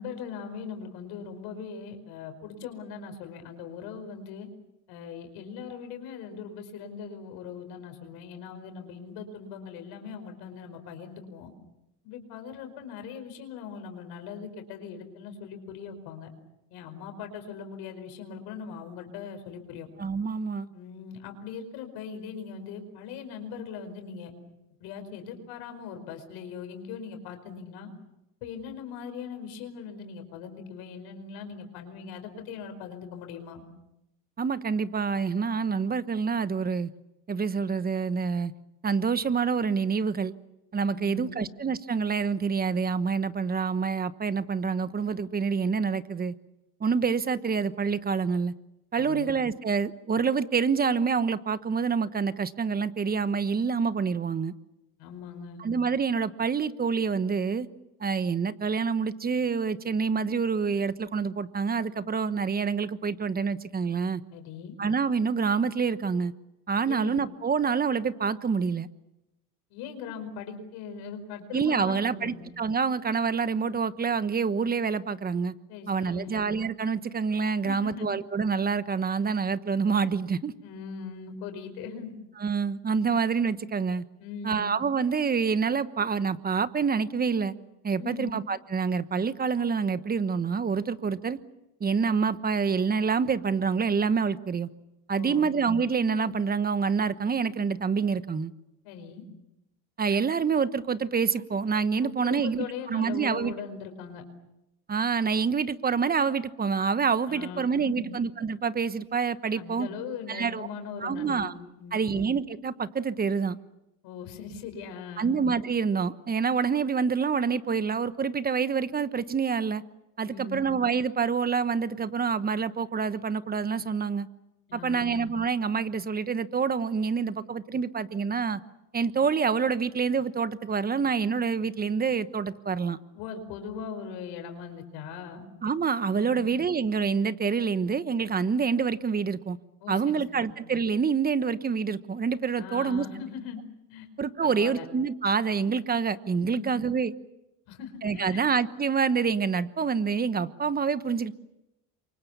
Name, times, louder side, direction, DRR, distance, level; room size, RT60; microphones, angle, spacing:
voice 1, 0.0-4.5 4.9-11.5 12.0-16.3 16.7-19.9 20.7-24.3 24.8-27.9 28.4-33.6 40.9-41.4 49.0-49.3 55.0-55.6 64.3-64.7 66.9-67.2 69.7-72.4 75.7-76.4 77.6-78.1 80.6-82.1 84.2-84.6 88.0-88.3 95.1-95.5 98.8-99.2 102.0-104.2 107.3-108.1 109.5-111.5 111.8-112.2 114.0-115.4 120.2-120.7 124.7-125.1 133.1-135.4 136.3-136.5 139.8-140.5 142.6-143.6 143.9-144.1 144.4-144.9 146.5-146.7 147.7-148.4, left 6 dB, 80° left, 6 dB, 5.0 m, -40 dB
voice 2, 20.0-20.7 34.4-36.9 37.3-38.5 38.8-40.3 40.7-46.3 46.8-48.5 48.9-54.5 55.6-57.7 58.0-64.2 64.8-66.3 66.7-68.9 71.5-75.5 75.9-80.5 82.4-84.0 84.4-87.5 87.8-91.4 91.8-94.7 95.1-98.5 100.0-103.5 104.9-109.9 110.3-110.7 111.0-111.5 111.9-113.6 115.2-119.8 120.2-124.3 124.7-128.6 128.9-133.0 135.6-139.6 139.9-143.1 144.2-147.1 148.0-151.3, right 5 dB, 25° right, 13 dB, 1.1 m, -27 dB
28.0 x 24.5 x 7.0 m, 0.90 s
cardioid pair, 115°, 38 cm